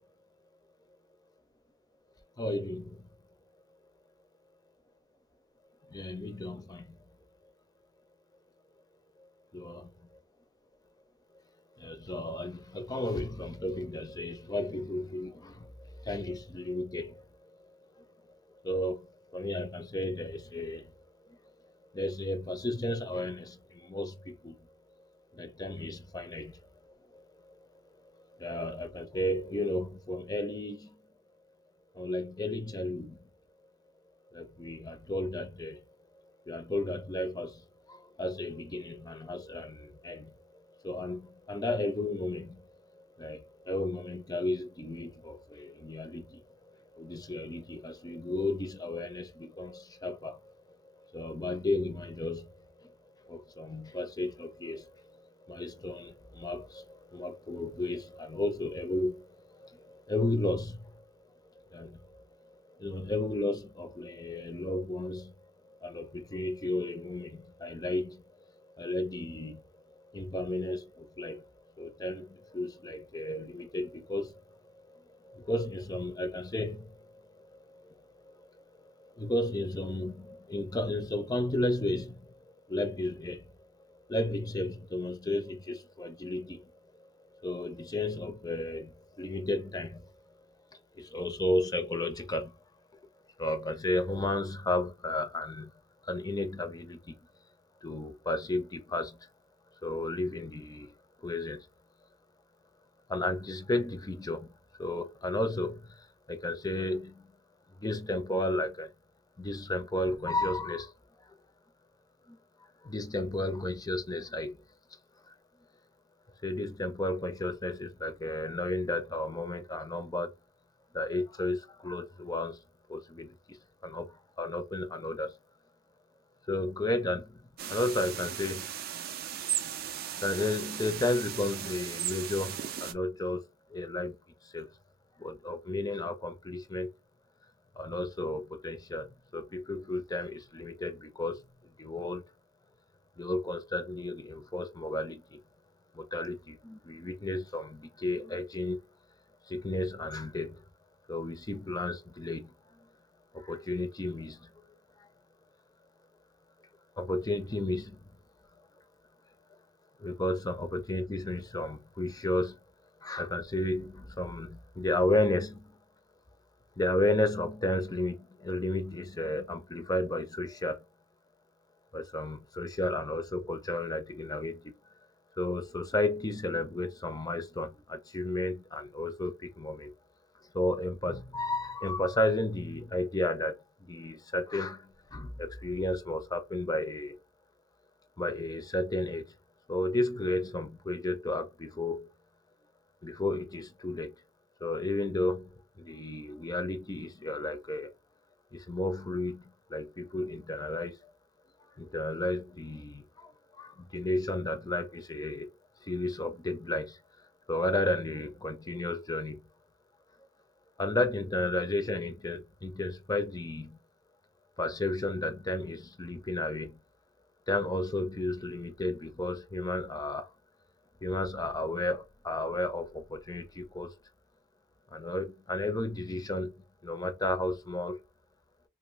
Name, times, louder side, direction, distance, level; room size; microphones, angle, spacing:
voice 1, 2.4-3.1 5.8-7.0 9.5-9.9 11.8-17.2 18.0-18.1 18.6-21.0 21.2-21.4 21.9-24.6 25.3-26.7 27.1-27.6 28.2-31.0 31.9-33.3 34.3-35.8 36.5-40.4 40.8-42.7 42.9-50.5 51.1-52.9 53.2-61.0 61.7-62.2 62.7-65.3 65.8-68.2 68.8-71.5 71.8-74.6 74.9-78.5 79.0-82.4 82.7-83.6 84.1-86.7 87.0-90.1 90.7-92.5 93.4-95.7 96.0-97.2 97.8-99.3 99.8-100.9 101.2-101.7 103.1-104.5 104.8-107.4 107.8-108.9 109.4-110.9 111.2-111.3 112.3-112.4 112.8-114.6 115.3-115.4 116.4-120.3 120.9-122.6 122.9-123.6 123.8-125.4 126.4-128.7 130.2-134.2 134.4-134.7 135.2-136.9 137.8-141.4 141.8-142.3 143.2-145.4 145.9-148.8 149.4-150.6 151.1-152.9 153.3-154.5 155.0-155.1 157.0-158.2 158.5-158.6 160.0-162.6 163.0-165.8 166.8-170.8 171.9-174.7 175.4-179.9 180.5-187.2 188.2-189.3 189.7-192.1 193.0-194.1 194.6-197.9 198.5-201.1 201.7-205.5 205.8-209.5 210.8-213.8 214.6-216.8 217.5-220.3 221.0-223.9 224.9-226.5 226.8-228.0, left 2 dB, 15° left, 0.4 m, -33 dB
sound 1, 127.6-132.9, right 10 dB, 45° right, 0.3 m, -36 dB
2.5 x 2.4 x 3.1 m
head